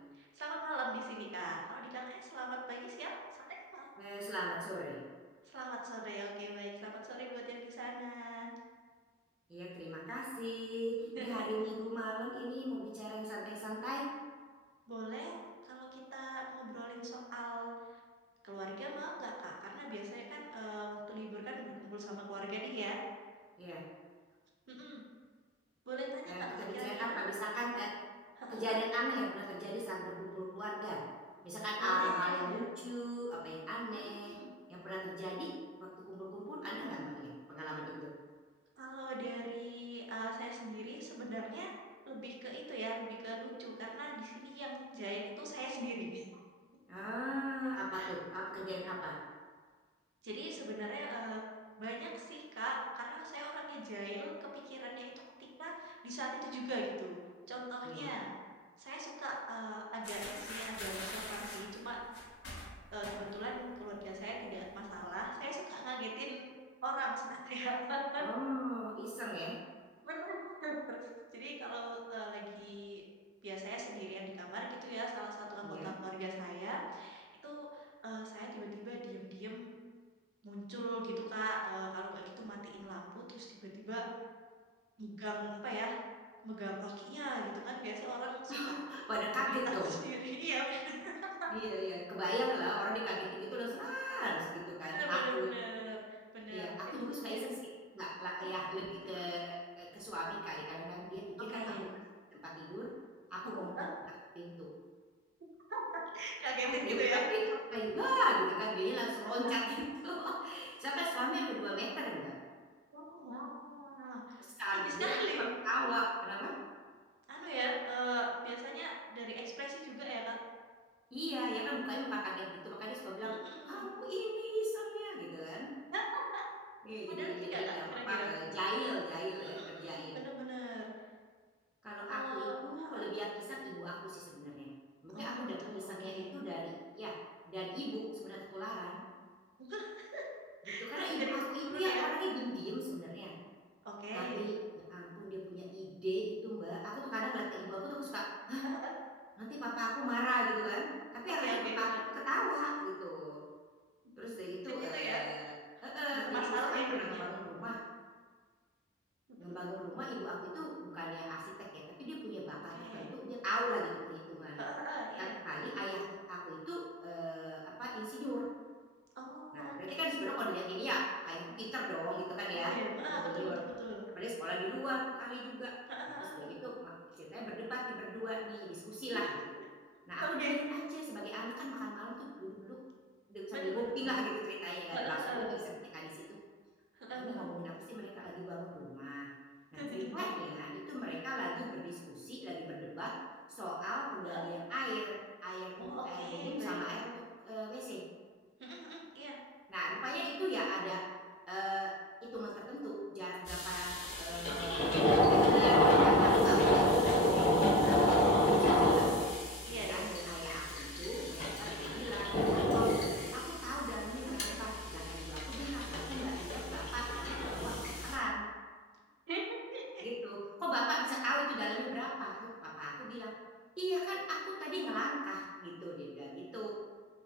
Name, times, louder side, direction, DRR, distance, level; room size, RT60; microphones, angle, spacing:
voice 1, 0.2-3.9 5.4-8.5 11.0-11.7 14.9-18.0 18.4-23.1 24.7-25.0 25.9-27.2 28.4-28.8 31.8-32.6 33.9-34.5 38.8-41.7 42.1-46.2 47.9-48.1 50.2-51.4 51.8-55.1 55.6-57.2 57.5-58.3 58.8-62.3 62.9-66.5 66.8-68.3 70.0-71.0 71.3-73.0 73.4-79.7 80.4-84.1 85.0-86.0 86.4-88.7 89.5-91.5 94.9-97.4 98.4-98.5 99.1-99.3 101.5-101.9 103.6-103.9 105.7-107.5 109.4-109.5 112.9-115.5 117.3-120.4 123.2-123.9 125.9-126.5 127.1-128.3 129.4-130.9 132.1-133.0 135.1-136.3 139.6-140.3 140.6-141.3 141.6-142.0 143.8-144.5 148.6-148.9 151.4-152.0 154.0-154.1 154.7-155.2 156.1-157.2 159.4-159.7 162.7-163.1 164.5-165.4 169.2-170.5 172.5-174.0 175.9-176.5 179.1-179.4 180.2-180.6 183.5-184.1 184.9-185.6 186.9-187.5 189.7-190.1 191.1-191.2 194.2-194.5 195.8-196.8 198.6-199.4 206.0-207.3 209.7-210.3 214.2-214.6 219.3-220.0, right 2 dB, 70° right, -1 dB, 0.5 m, -41 dB
voice 2, 4.0-5.0 9.5-14.1 23.6-23.8 26.3-27.9 28.5-31.0 31.4-34.4 34.7-35.5 35.8-38.1 46.9-49.2 57.8-58.1 68.2-69.6 75.6-75.9 88.5-90.0 91.5-95.5 96.5-97.5 97.9-101.7 102.3-102.9 103.3-103.7 104.3-104.7 106.6-107.0 107.3-107.4 107.7-112.3 114.6-115.2 115.6-116.6 121.1-123.3 123.6-125.7 126.8-130.2 131.8-134.7 135.0-137.2 137.5-139.0 140.8-143.3 144.1-144.5 144.9-148.7 149.4-151.9 152.3-153.4 154.2-155.5 155.8-157.8 159.4-164.6 165.2-168.5 169.5-172.7 173.1-173.6 174.1-175.7 176.4-179.4 180.1-182.8 183.3-185.6 185.9-186.2 187.1-189.3 189.7-193.1 193.5-197.1 197.4-198.0 199.7-201.0 201.5-201.9 202.2-206.7 206.9-208.0 208.4-209.1 209.7-218.5 220.0-223.3 223.8-226.7, equal, 5° right, -7 dB, 0.4 m, -39 dB
sound 1, 60.0-63.6 63.9-64.2 64.5-65.1, left 1 dB, 90° left, 0.6 m, -45 dB
sound 2, 203.5-218.1, left 1 dB, 45° left, 0.6 m, -29 dB
2.6 x 2.1 x 2.6 m, 1.5 s
head